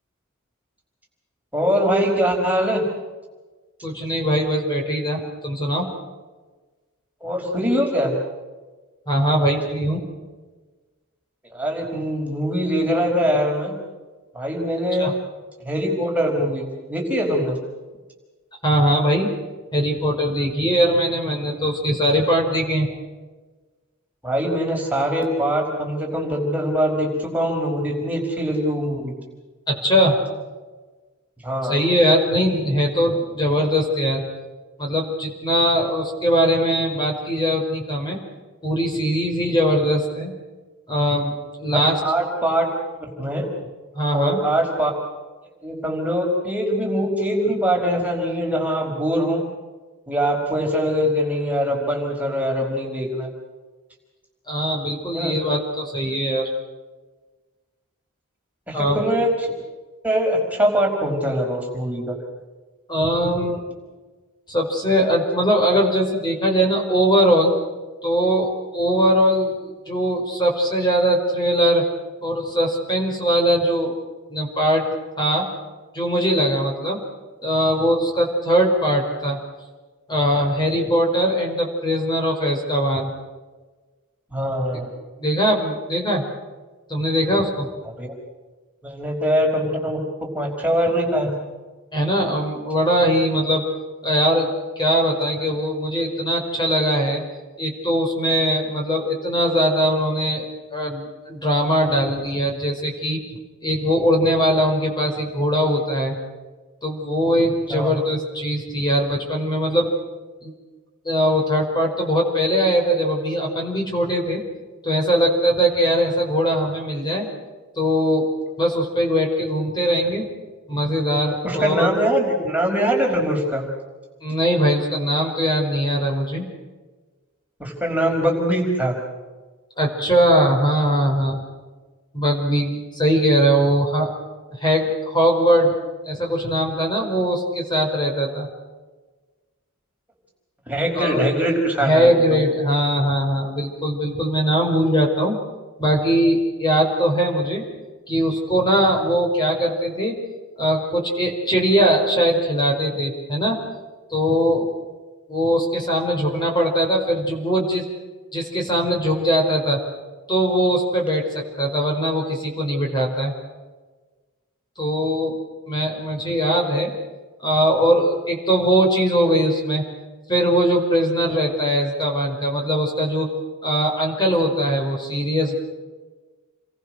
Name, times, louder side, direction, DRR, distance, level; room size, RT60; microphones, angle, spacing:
voice 1, 1.5-2.8 7.2-8.1 11.5-13.8 14.3-15.1 15.6-17.6 24.2-29.1 31.4-31.8 41.7-42.7 43.2-43.5 44.1-44.9 45.6-49.4 50.1-53.3 55.1-55.3 58.7-59.5 60.0-62.2 84.3-84.9 88.0-88.2 88.8-91.3 107.7-108.0 121.4-123.7 127.6-129.0 140.7-142.4, equal, 5° right, 0 dB, 5.1 m, -22 dB
voice 2, 3.8-5.9 9.1-10.1 15.0-15.1 18.6-19.3 19.7-22.9 29.7-30.2 31.7-34.2 34.8-38.2 38.6-40.3 40.9-42.0 43.9-44.4 54.5-56.5 58.7-59.0 62.9-63.6 64.5-67.5 68.0-71.8 72.2-74.0 74.3-74.9 75.2-75.5 75.9-77.0 77.4-79.4 80.1-83.1 85.2-86.3 86.9-87.7 91.9-93.6 94.0-94.5 94.8-97.2 97.6-100.4 100.7-103.2 103.6-106.1 106.8-109.9 110.4-110.5 111.0-114.4 114.8-117.3 117.8-118.3 118.6-120.3 120.7-121.9 124.2-126.4 129.8-131.4 132.1-134.1 134.6-135.7 136.1-138.5 141.0-141.2 141.8-145.4 145.8-147.6 148.1-150.2 150.6-153.6 154.1-154.7 155.3-157.8 158.3-159.8 160.3-163.3 164.8-165.4 165.7-166.9 167.4-169.8 170.3-173.3 173.6-175.5, equal, 20° left, 1 dB, 5.4 m, -20 dB
30.0 x 23.0 x 6.5 m, 1.3 s
head